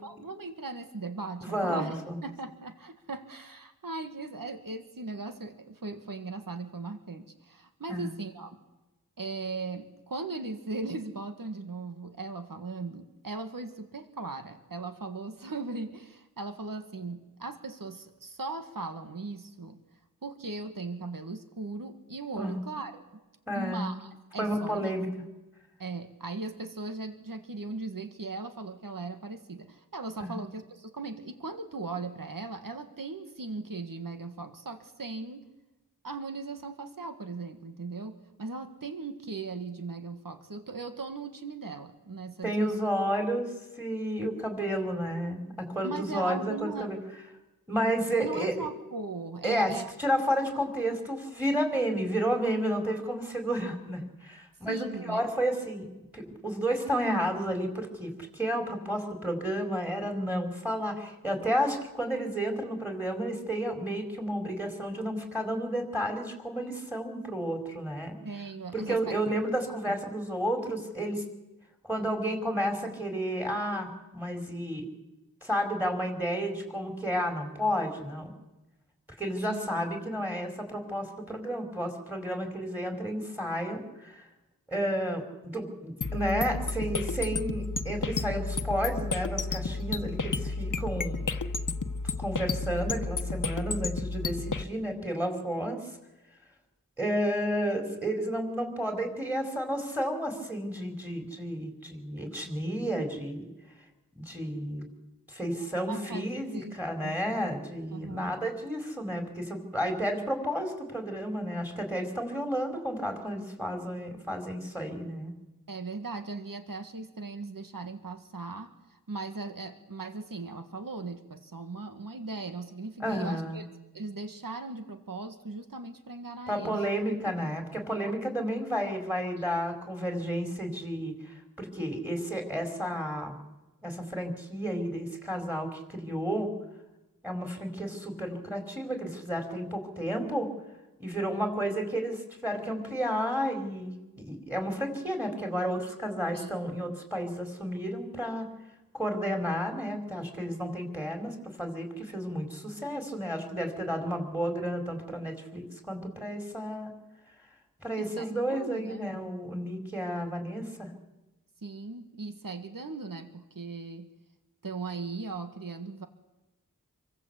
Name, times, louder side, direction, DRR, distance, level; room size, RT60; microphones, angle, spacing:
voice 1, 0.0-2.0 2.2-8.5 9.2-19.8 20.2-23.1 23.5-24.9 25.8-35.5 36.0-42.7 45.8-46.9 48.2-49.9 54.7-55.3 68.3-69.3 69.9-70.0 79.5-79.8 105.9-106.2 106.5-107.5 107.9-108.3 115.7-123.6 123.9-126.9 127.2-127.3 146.3-146.6 158.0-159.1 161.6-164.1 164.6-166.1, right 3 dB, 75° right, 7 dB, 1.9 m, -38 dB
voice 2, 1.5-2.2 7.9-8.1 22.3-22.6 23.5-23.9 24.4-25.1 30.2-30.4 42.4-47.0 47.7-48.7 49.4-49.7 50.0-55.9 56.1-68.1 68.7-71.2 71.8-74.9 75.4-78.3 79.2-84.2 84.7-91.3 92.2-95.8 97.0-103.5 104.2-104.9 105.3-115.3 123.0-123.6 126.5-133.3 133.8-136.5 137.2-140.5 141.0-148.5 148.9-156.9 157.8-160.9, equal, 5° right, 4 dB, 4.8 m, -31 dB
sound 1, 86.0-94.6, left 3 dB, 65° left, 1.2 m, -32 dB
27.0 x 23.5 x 8.4 m, 1.0 s
wide cardioid pair, 60°, 33 cm